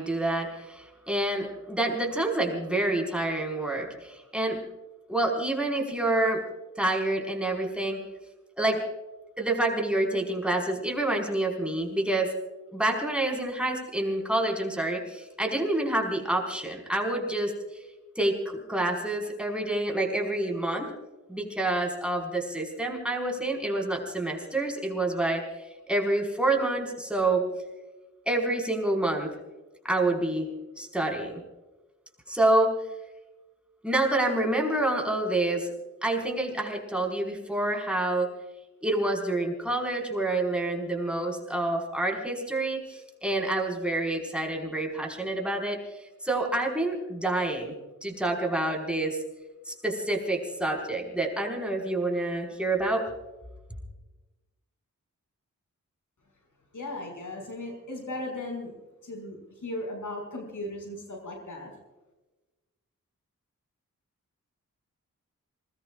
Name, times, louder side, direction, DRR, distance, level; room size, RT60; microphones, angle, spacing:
voice 1, 0.0-4.6 5.1-6.4 6.8-8.0 8.6-8.8 9.4-12.3 12.7-17.5 18.2-20.9 21.3-25.5 25.9-27.5 28.2-29.3 29.8-30.5 30.8-31.4 32.3-32.7 33.8-35.7 36.0-38.3 38.8-45.8 46.2-47.7 48.0-49.2 49.7-53.1, right 2 dB, 5° right, 0 dB, 5.1 m, -27 dB
voice 2, 56.7-58.7 59.0-61.7, left 1 dB, 75° left, 2 dB, 6.1 m, -37 dB
28.0 x 20.0 x 2.5 m, 1.1 s
wide cardioid pair, 70°, 31 cm